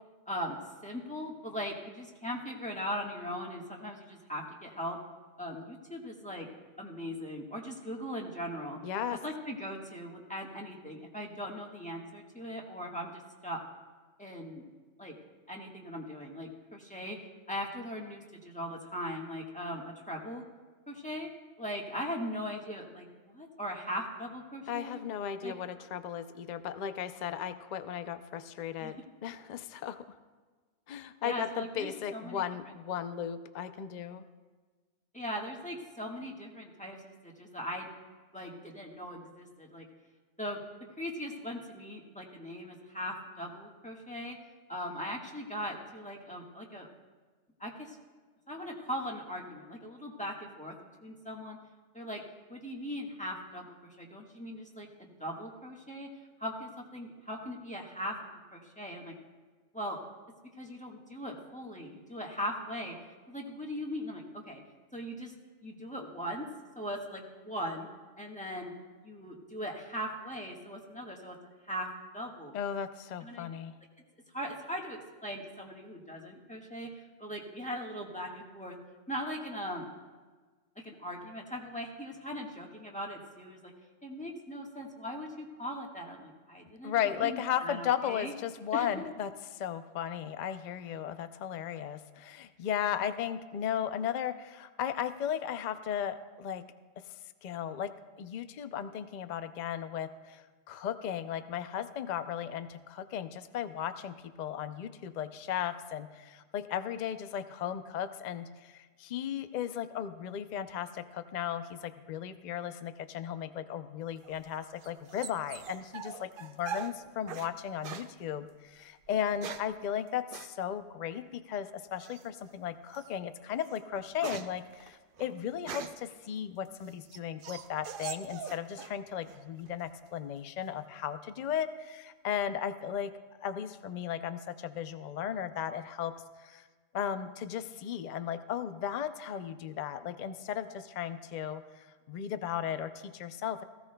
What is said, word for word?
um, simple, but, like, you just can't figure it out on your own, and sometimes you just have to get help. Um, YouTube is, like, amazing, or just Google in general. That's, Yes. like, my go-to with an anything. If I don't know the answer to it or if I'm just stuck in, like, anything that I'm doing. Like, crochet, I have to learn new stitches all the time, like, um, a treble crochet, like, I had no idea, like, what? Or a half double I have crochet, no idea what like a treble is either, but like I said, I quit when I got frustrated. So, I Yeah, got so, the like, there's basic so many one different one loop I can do. Yeah, there's, like, so many different types of stitches that I, like, didn't know existed, like, the the craziest one to me, like, the name is half double crochet. Um, I actually got to, like, a like, a I guess I wouldn't call it an argument, like, a little back and forth between someone. They're like, "What do you mean half double crochet? Don't you mean just, like, a double crochet? How can something how can it be a half of a crochet?" I'm like, "Well, it's because you don't do it fully, you do it halfway." They're like, "What do you mean?" I'm like, "Okay, so you just you do it once, so it's like one, and then you do it halfway, so it's another, so it's a half double." Oh, that's so You know what I mean? funny. Like, it's it's hard it's hard to explain to somebody who doesn't crochet, but, like, we had a little back and forth, not like in, um, like an argument type of way. He was kinda joking about it too. He was like, "It makes no sense. Why would you call it that?" I'm like, "I didn't Right, like, name it half a that, double is okay?" just one. That's so funny. I hear you. Oh, that's hilarious. Yeah, I think no, another I I feel like I have to, like, a skill, like, YouTube, I'm thinking about again with cooking, like, my husband got really into cooking just by watching people on YouTube, like chefs and, like, everyday just, like, home cooks, and he is, like, a really fantastic cook now. He's, like, really fearless in the kitchen. He'll make, like, a really fantastic, like, ribeye, and he just, like, learns from watching on YouTube. And I feel like that's so great because especially for something like cooking, it's kind of like crocheting, like, it really helps to see what somebody's doing with that thing instead of just trying to, like, read an explanation of how to do it. And I feel like, at least for me, like, I'm such a visual learner that it helps um, to just see and like, oh, that's how you do that. Like instead of just trying to read about it or teach yourself,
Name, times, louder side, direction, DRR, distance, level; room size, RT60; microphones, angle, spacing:
voice 1, 0.3-5.0 5.4-6.5 6.8-8.8 9.1-13.6 14.2-14.7 15.0-15.2 15.5-20.4 20.9-21.3 21.6-25.0 25.4-25.6 28.8-29.1 31.2-32.4 35.1-37.9 38.3-39.9 40.4-40.6 41.0-44.4 44.7-46.9 47.6-48.0 48.5-51.6 51.9-52.2 52.5-56.1 56.4-59.1 59.7-60.0 60.6-63.0 63.3-64.6 64.9-65.3 65.6-66.5 66.7-67.9 68.2-68.7 69.0-71.4 71.6-72.6 73.2-73.6 74.3-78.8 79.1-79.9 80.7-83.7 84.0-88.3 88.7-89.0, equal, 5° left, -1 dB, 1.4 m, -39 dB
voice 2, 8.8-9.2 24.7-30.2 30.9-34.3 72.5-73.8 86.8-96.6 97.0-97.1 97.4-133.1 133.4-136.7 136.9-143.6, left 9 dB, 55° left, 11 dB, 0.5 m, -36 dB
sound 1, 114.2-117.5 117.8-118.1 119.0-119.8 120.3-120.5 122.0-122.4 122.9-123.1 123.5-126.1 126.7-129.0 129.3-129.9, right 8 dB, 60° right, 0.6 m, -42 dB
18.5 x 15.5 x 2.2 m, 1.4 s
omnidirectional pair, 1.3 m